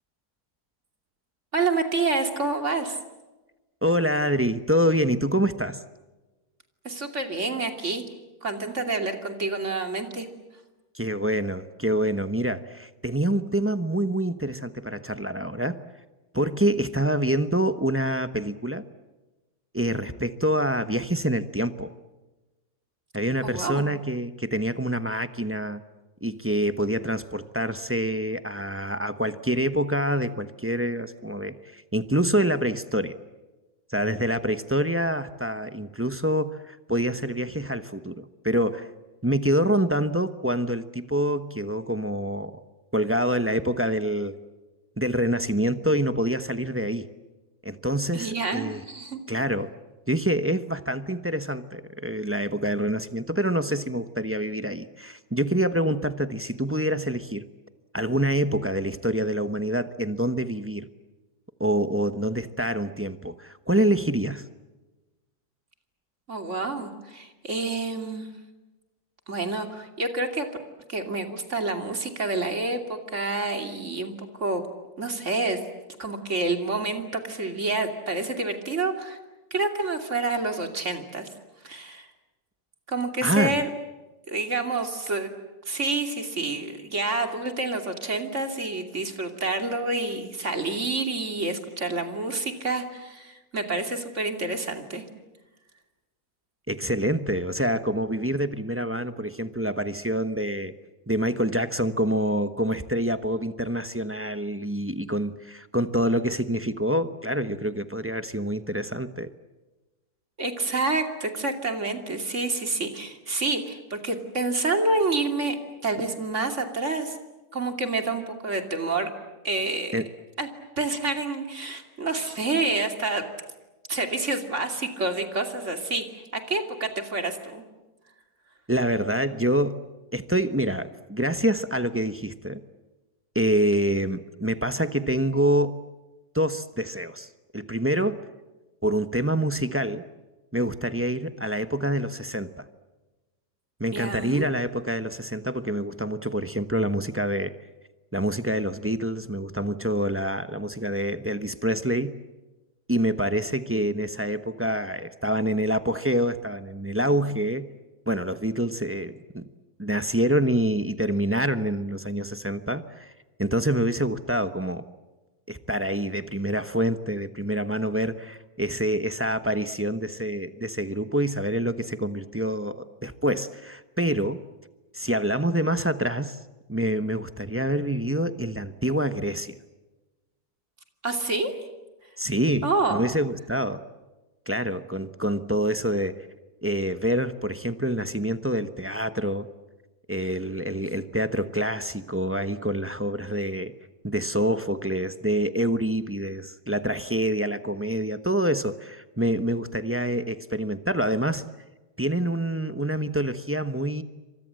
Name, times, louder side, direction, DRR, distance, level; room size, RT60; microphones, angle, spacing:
voice 1, 1.5-3.0 6.8-8.0 8.4-10.3 23.4-23.9 48.1-49.2 66.3-68.3 69.3-70.5 70.9-74.6 75.0-75.6 76.0-79.2 79.5-81.3 81.6-82.1 82.9-83.7 84.3-85.3 85.7-95.0 110.4-115.6 115.8-117.2 117.5-119.1 119.4-119.9 120.4-120.5 120.8-123.2 123.9-127.6 143.9-144.5 153.7-153.8 181.0-181.5 182.6-183.0, right 3 dB, 45° right, 5 dB, 3.1 m, -28 dB
voice 2, 3.8-5.8 10.9-15.8 16.3-18.8 19.7-21.9 23.1-25.8 26.2-33.1 33.9-38.9 39.2-42.5 42.9-44.4 45.0-47.1 47.6-48.8 49.3-49.7 50.1-57.4 57.9-60.9 61.6-64.4 83.2-83.6 96.7-100.7 101.1-109.3 119.9-120.1 128.7-129.9 130.1-132.6 133.3-135.8 136.3-137.3 137.5-138.2 138.8-140.1 140.5-142.6 143.8-147.5 148.1-152.2 152.9-157.7 158.1-159.5 159.8-163.1 163.4-164.8 165.5-174.4 174.9-176.4 176.7-179.5 182.2-183.8 184.5-186.3 186.6-189.5 190.1-193.7 194.0-201.4 202.0-204.0, right 1 dB, 10° right, 10 dB, 0.8 m, -26 dB
28.5 x 25.5 x 7.7 m, 1.1 s
omnidirectional pair, 1.7 m